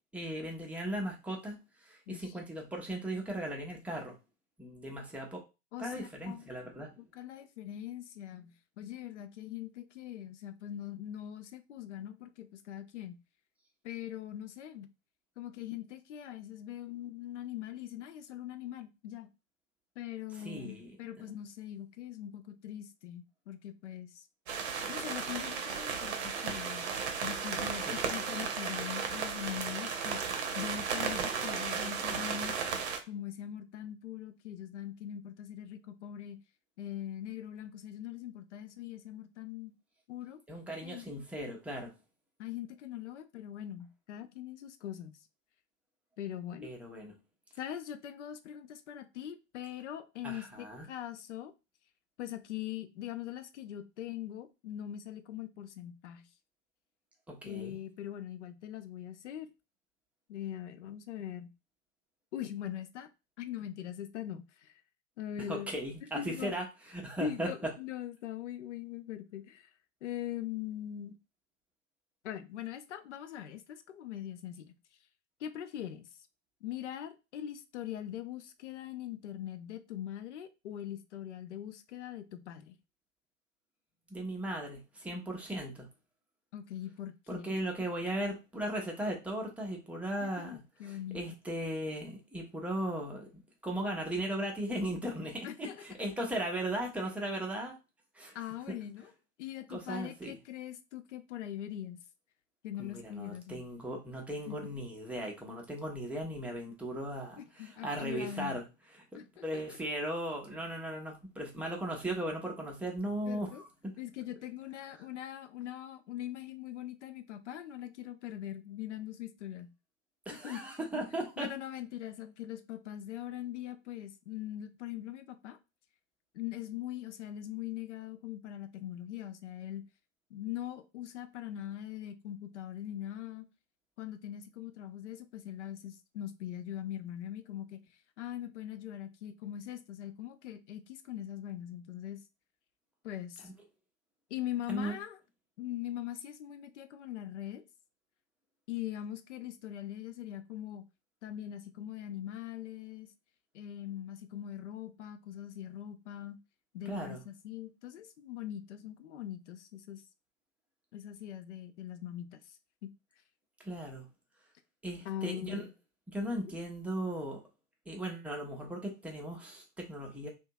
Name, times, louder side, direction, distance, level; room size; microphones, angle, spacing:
voice 1, 0.1-4.2 4.6-5.4 5.8-6.9 20.4-20.9 21.2-21.3 27.9-28.2 40.5-41.9 46.6-47.1 50.2-50.9 57.3-57.8 65.5-67.5 84.1-85.9 87.3-93.3 93.6-97.8 98.1-98.4 98.7-98.8 99.7-100.4 102.8-108.7 108.9-109.0 109.4-113.7 120.3-121.5 143.4-143.5 144.7-144.9 156.9-157.2 163.6-164.1 164.8-165.6 166.1-167.4 167.9-170.3, right 1 dB, 5° right, 0.6 m, -37 dB
voice 2, 5.7-6.5 6.8-13.2 13.8-14.9 15.4-19.3 20.0-24.3 24.9-26.9 27.2-30.2 30.5-32.6 33.1-36.4 36.8-39.7 40.1-40.4 40.8-41.1 42.4-45.2 46.2-46.7 47.6-51.5 52.2-56.3 57.4-59.5 60.3-61.5 62.3-63.1 63.4-64.8 65.2-65.7 66.1-66.5 67.2-69.7 70.0-71.1 72.2-74.7 75.4-76.1 76.6-82.8 86.5-87.5 90.2-91.2 95.4-95.8 98.3-99.1 99.4-102.0 102.6-103.6 104.5-104.6 107.4-108.6 109.1-109.8 113.3-113.6 114.0-119.7 120.3-120.6 121.4-125.6 126.3-129.8 130.3-133.5 134.0-137.8 138.2-142.2 143.0-143.5 144.3-145.2 145.6-147.6 148.7-150.8 151.2-153.1 153.5-156.4 156.7-160.0 160.9-162.9 165.0-165.7 166.3-166.4, left 11 dB, 70° left, 0.5 m, -42 dB
sound 1, 24.5-33.0, right 6 dB, 60° right, 0.7 m, -35 dB
2.7 x 2.3 x 2.6 m
figure-of-eight pair, 80°, 38 cm